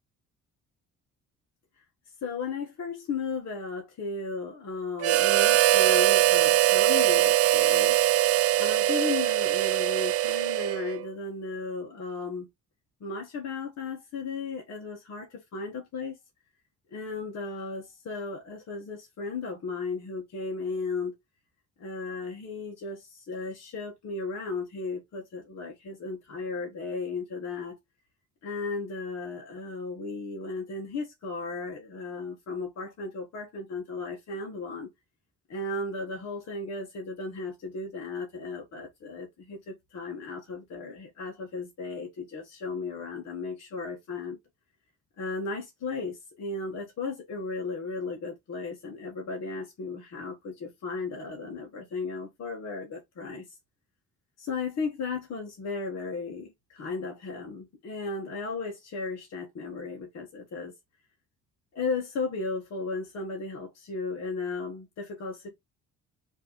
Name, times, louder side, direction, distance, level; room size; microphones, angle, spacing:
voice 1, 2.2-8.0 8.6-12.5 13.0-16.2 16.9-21.1 21.8-27.8 28.4-34.9 35.5-44.4 45.2-53.5 54.4-60.7 61.7-65.5, left 3 dB, 60° left, 1.3 m, -35 dB
Harmonica, 5.0-11.0, right 14 dB, 50° right, 0.4 m, -22 dB
4.3 x 2.8 x 3.8 m
cardioid pair, 90°, 30 cm